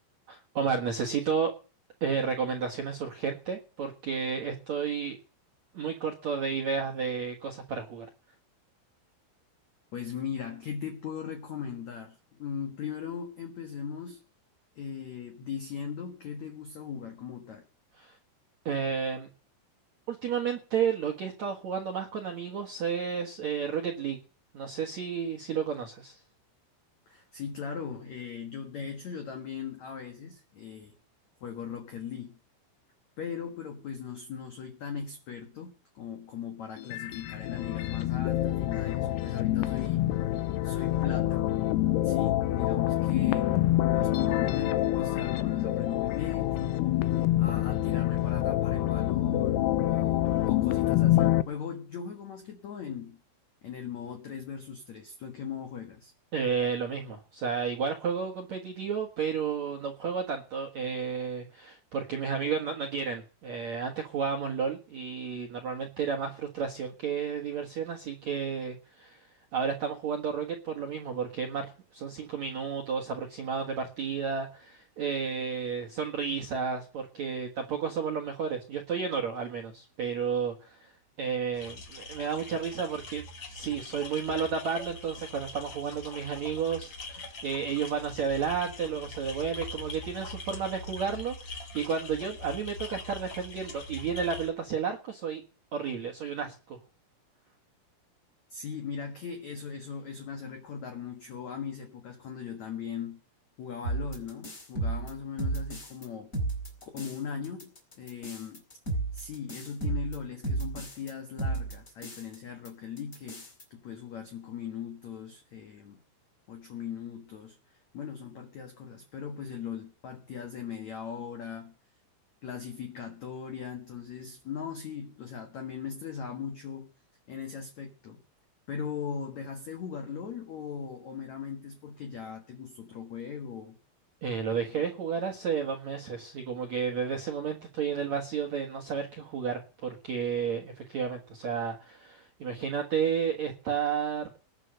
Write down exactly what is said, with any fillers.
Omar, necesito eh, recomendaciones urgentes porque estoy muy corto de ideas de cosas para jugar. Pues mira, ¿qué te puedo recomendar? Mm, primero empecemos eh, diciendo qué te gusta jugar como tal. Eh, Últimamente lo que he estado jugando más con amigos es eh, Rocket League. No sé si, si lo conoces. Sí, claro, eh, yo de hecho yo también a veces eh, juego Rocket League, pero, pero pues no, no soy tan experto como, como para clasificar en las ligas más altas ni nada de eso. Pues ahorita soy, soy plata, ¿sí? Digamos que los comandos del juego pues algunos los aprendo muy bien, como a, a tirarme para tapar el balón o, o cositas así. Juego, yo juego más que todo en, en el modo tres versus tres. ¿Tú en qué modo juegas? Eh, lo mismo. O sea, igual juego competitivo, pero no juego tanto eh, porque mis amigos no, no quieren. Eh, antes jugábamos LOL y normalmente era más frustración que diversión, así que ahora estamos jugando Rocket por lo mismo, porque es más, son cinco minutos aproximados de partida, eh, son risas, porque tampoco somos los mejores. Yo estoy en oro, al menos, pero eh, me me da mucha risa porque sí, soy muy malo tapando, entonces cuando estamos jugando con mis amigos, eh, ellos van hacia adelante, luego se devuelven, como que tienen sus formas de jugarlo, y cuando yo, a mí me toca estar defendiendo y viene la pelota hacia el arco, soy horrible, soy un asco. Sí, mira que eso, eso, eso me hace recordar mucho a mis épocas cuando yo también jugaba LOL, ¿no? Jugaba más o menos hace como, como un año. Eh, sí, eso tiene LOL, es que son partidas largas, a diferencia de Rocket League, que tú puedes jugar cinco minutos, eh, ocho minutos. Bueno, son partidas cortas, pero pues el LOL, partidas de media hora, clasificatoria, entonces, no, sí, o sea, también me estresaba mucho en ese aspecto. Pero, ¿dejaste de jugar LOL o, o meramente es porque ya te gustó otro juego? Eh, lo dejé de jugar hace dos meses y como que desde ese momento estoy en el vacío de no saber qué jugar, porque efectivamente, o sea, imagínate estar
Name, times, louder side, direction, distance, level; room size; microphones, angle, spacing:
voice 1, 0.3-1.5 2.0-5.2 5.7-8.1 18.0-18.2 18.6-19.3 20.1-24.2 24.5-26.2 56.3-80.9 81.2-95.4 95.7-96.8 134.2-144.3, right 6 dB, 75° right, 1.6 m, -32 dB
voice 2, 9.9-14.2 14.7-17.6 27.1-30.9 31.4-32.4 33.2-40.2 40.6-41.5 42.0-43.5 43.9-47.0 47.4-53.2 53.6-56.1 98.5-103.2 103.6-106.3 106.8-107.7 108.0-108.6 109.1-113.4 113.7-116.0 116.5-121.7 122.4-126.9 127.3-128.2 128.7-133.8 134.5-134.8, left 7 dB, 70° left, 1.7 m, -39 dB
sound 1, 36.8-51.4, left 14 dB, 85° left, 2.3 m, -27 dB
sound 2, 81.5-94.5, left 2 dB, 50° left, 1.9 m, -43 dB
sound 3, 103.8-106.1 106.3-107.2 107.4-111.1 111.4-112.4 112.6-112.7 113.0-113.6, right 3 dB, 15° left, 3.8 m, -33 dB
20.0 x 8.1 x 6.5 m
omnidirectional pair, 5.8 m